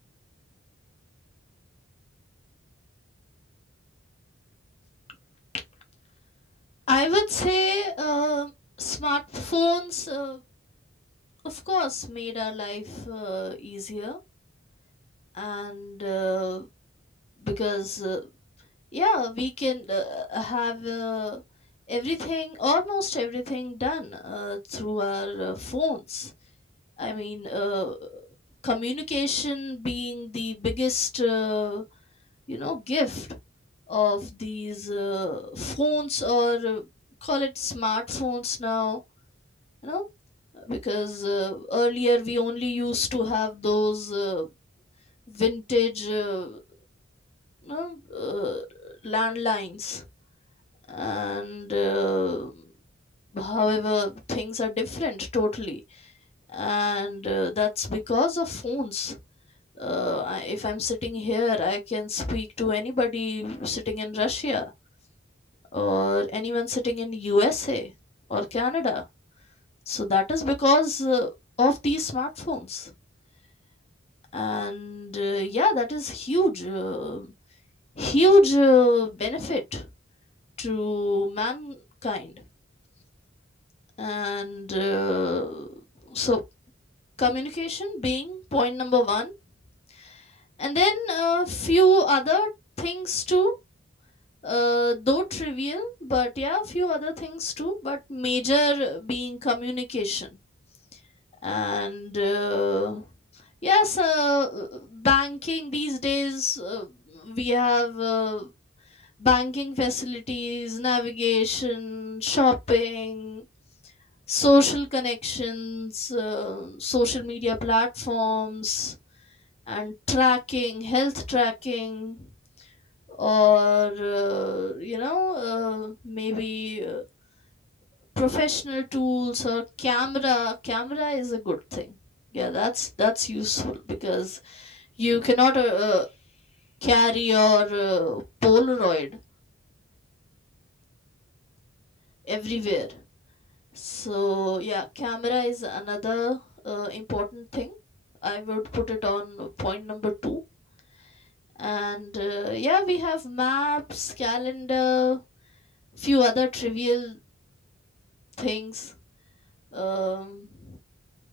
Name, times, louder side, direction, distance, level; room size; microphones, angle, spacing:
voice 1, 6.9-8.5 8.8-10.4 11.4-14.2 15.4-16.7 17.4-18.2 18.9-21.4 21.9-26.3 27.0-28.2 28.6-31.8 32.5-33.3 33.9-36.8 37.2-39.0 39.8-40.0 40.5-44.5 45.3-46.6 47.6-50.0 50.9-52.6 53.3-55.8 56.5-59.2 59.8-64.7 65.7-67.9 68.3-69.0 69.9-71.3 71.6-72.9 74.3-77.3 78.0-79.9 80.6-82.4 84.0-85.7 86.1-86.4 87.2-89.3 90.0-90.2 90.6-92.5 92.8-93.5 94.4-100.3 101.4-103.0 103.6-108.5 109.2-113.4 114.3-118.9 119.7-122.3 123.2-127.0 128.2-132.0 132.3-136.1 136.8-139.2 142.3-143.0 143.7-146.4 146.6-147.8 148.2-150.4 151.6-155.2 156.0-157.2 158.4-158.9 159.7-160.8, left 2 dB, 30° left, 0.6 m, -26 dB
2.5 x 2.3 x 3.2 m
head